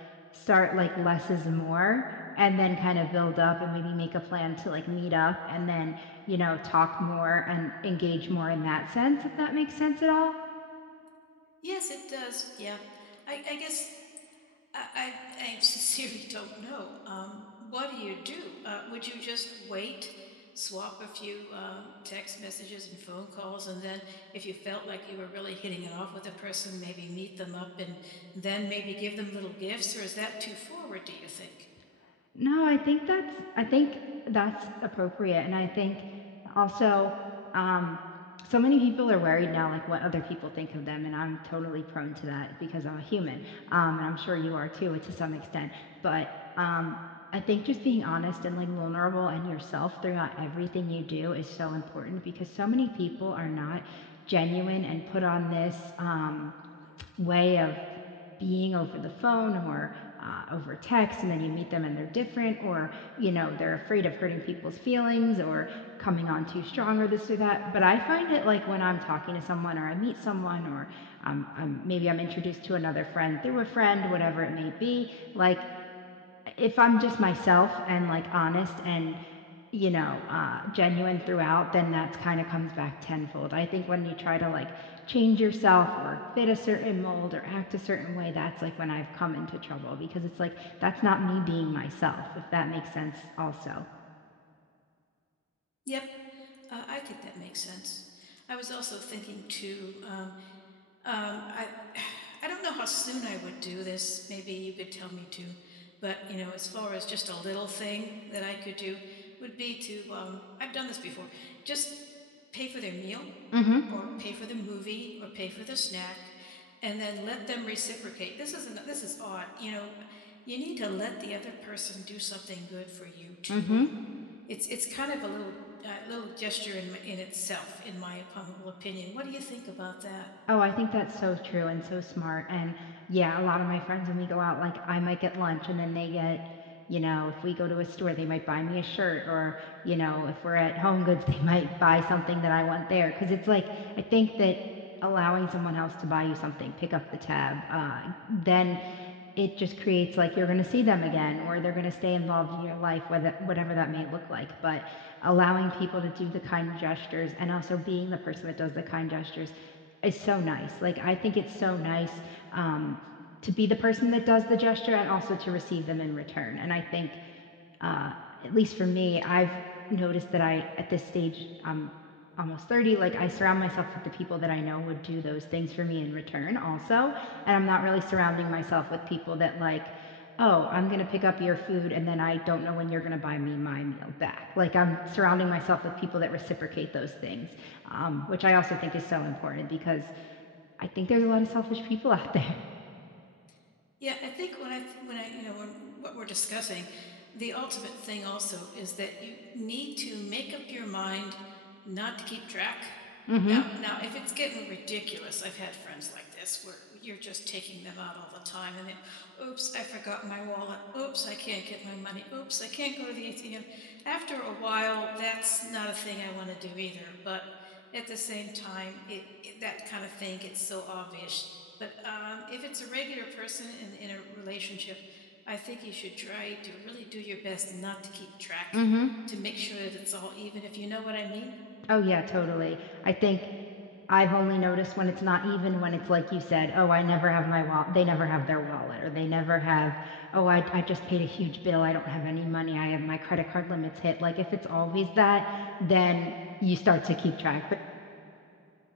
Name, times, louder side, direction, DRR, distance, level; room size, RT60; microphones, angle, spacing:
voice 1, 0.3-2.0 2.4-10.3 32.3-33.9 34.3-36.2 36.6-37.1 37.5-38.0 38.5-46.3 46.6-47.0 47.3-56.5 57.0-57.8 58.4-75.6 76.6-79.3 79.7-92.2 92.5-93.8 113.5-113.9 123.5-123.9 130.5-136.4 136.9-144.6 145.0-159.7 160.0-163.0 163.4-167.4 167.8-169.6 169.9-171.9 172.4-190.4 190.8-192.6 203.3-203.6 228.7-229.1 231.9-233.4 234.1-246.3 246.6-247.7, left 4 dB, 70° left, 9 dB, 0.6 m, -28 dB
voice 2, 11.6-13.9 14.7-31.5 95.9-96.0 96.3-100.6 101.0-111.9 112.5-113.3 113.9-123.8 124.5-125.6 125.8-130.3 194.0-203.0 203.5-221.4 221.8-228.8 229.3-231.5, left 3 dB, 40° left, 3 dB, 1.8 m, -38 dB
28.0 x 25.0 x 4.1 m, 2.6 s
head